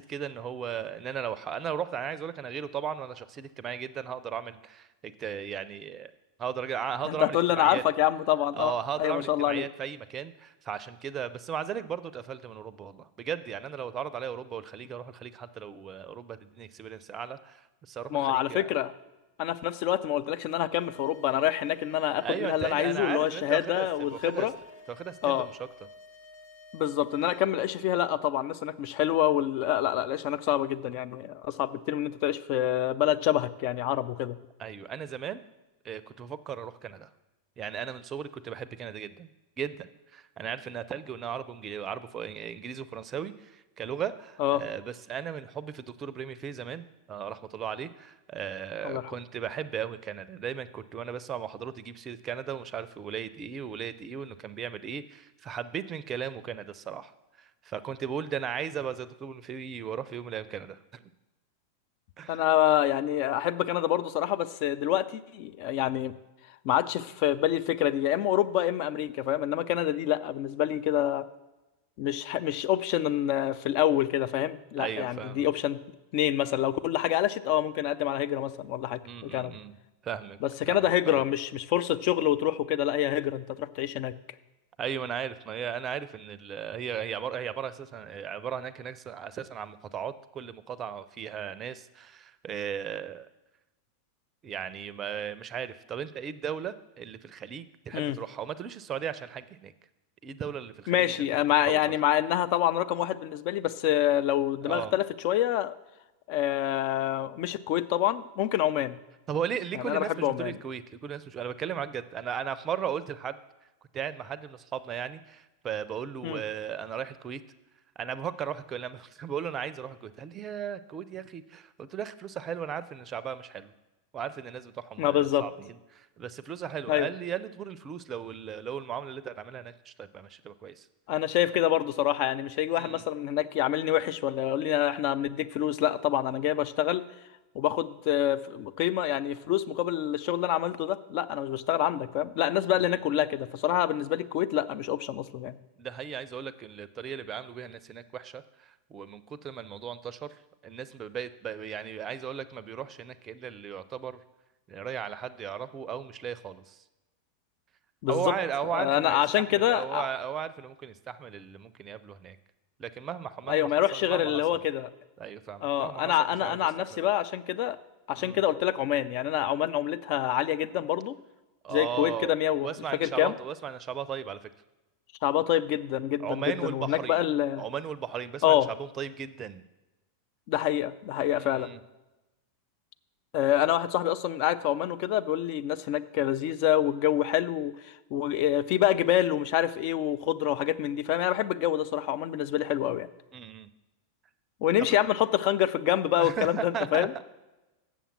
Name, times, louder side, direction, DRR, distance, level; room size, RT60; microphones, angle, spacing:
voice 1, 0.0-6.1 6.4-7.8 8.5-18.7 22.2-24.5 24.9-25.9 34.6-35.4 35.8-37.1 37.6-39.3 39.6-57.1 57.4-61.1 62.2-62.5 74.8-75.5 79.0-79.8 80.0-80.4 80.7-81.2 84.8-93.3 94.4-99.7 100.2-101.3 101.6-101.8 104.6-105.0 109.3-113.4 113.9-117.4 118.0-123.7 124.1-130.9 132.8-133.1 142.8-143.0 145.8-154.2 154.7-156.8 158.1-162.4 162.8-164.4 165.2-166.6 166.9-167.1 168.2-168.4 171.6-172.4 172.6-174.5 176.2-177.3 177.6-179.6 181.3-181.8 193.3-193.7 194.8-195.0 196.2-197.2, right 8 dB, 25° right, 15 dB, 0.5 m, -36 dB
voice 2, 7.1-8.7 9.0-9.7 18.1-18.9 19.4-24.5 25.2-25.5 26.7-34.4 44.4-44.6 48.8-49.0 62.3-66.1 66.6-71.2 72.0-75.8 76.1-79.5 80.4-84.1 97.9-98.2 100.9-105.7 106.3-109.0 109.9-110.5 116.2-116.4 125.0-125.5 126.9-127.1 131.1-137.0 137.5-145.6 158.0-158.3 158.7-160.0 163.5-164.9 165.6-167.8 168.1-171.2 171.7-172.7 173.0-173.3 175.2-177.6 178.4-178.7 180.5-181.7 183.3-193.1 194.6-197.1, left 13 dB, 45° left, 13 dB, 0.4 m, -26 dB
sound 1, 20.7-27.4, left 2 dB, 60° left, 1.5 m, -51 dB
7.3 x 7.0 x 7.1 m, 1.0 s
figure-of-eight pair, 90°, 0 cm